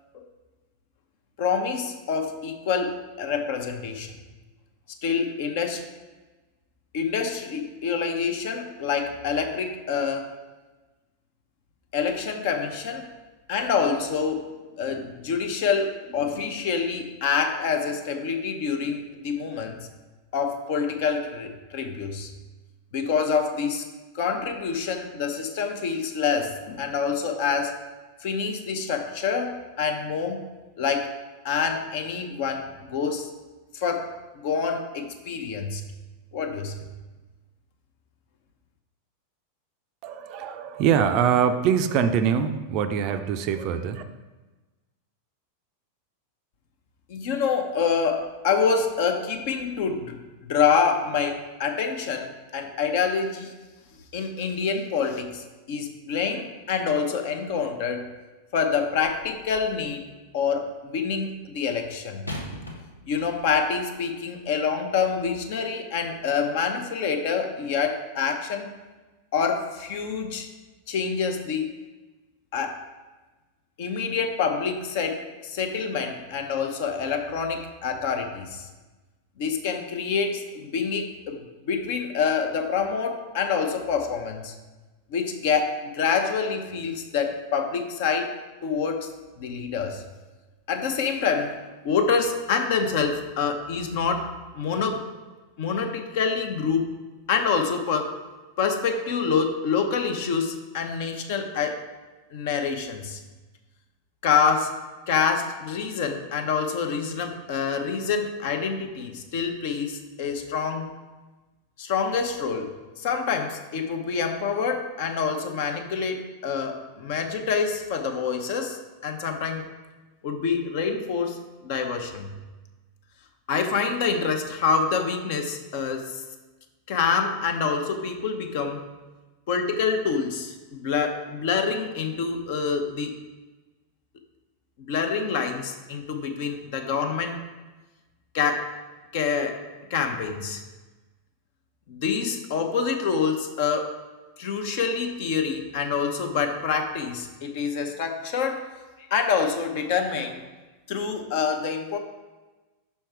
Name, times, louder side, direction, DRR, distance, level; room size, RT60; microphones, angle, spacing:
voice 1, 1.4-4.1 5.0-5.8 6.9-10.3 11.9-13.1 13.5-14.5 14.8-19.9 20.3-22.3 22.9-23.9 24.1-27.8 28.2-30.4 30.8-31.1 31.4-33.3 33.7-34.1 34.4-35.9 36.3-36.8 47.1-53.5 54.1-58.1 58.5-60.0 60.3-62.4 63.1-68.7 69.3-70.5 70.9-71.7 72.5-72.9 73.8-78.7 79.4-84.5 85.1-88.3 88.6-89.1 89.4-90.0 90.7-91.6 91.8-94.3 94.5-95.0 95.6-96.9 97.3-98.2 98.6-101.8 102.3-103.2 104.2-104.8 105.1-110.9 111.8-119.7 120.2-122.4 123.5-126.2 126.9-128.9 129.5-133.2 134.8-137.4 138.3-138.7 139.1-139.6 139.9-140.6 141.9-143.9 144.4-148.7 149.1-150.4 150.9-152.0, left 6 dB, 50° left, 5 dB, 0.7 m, -26 dB
voice 2, 40.0-44.0, right 8 dB, 40° right, 9 dB, 0.4 m, -23 dB
sound 1, 59.0-59.8 62.3-63.8 64.6-64.7, left 1 dB, 80° left, 0.7 m, -40 dB
5.6 x 4.4 x 4.6 m, 1.2 s
figure-of-eight pair, 90°, 0 cm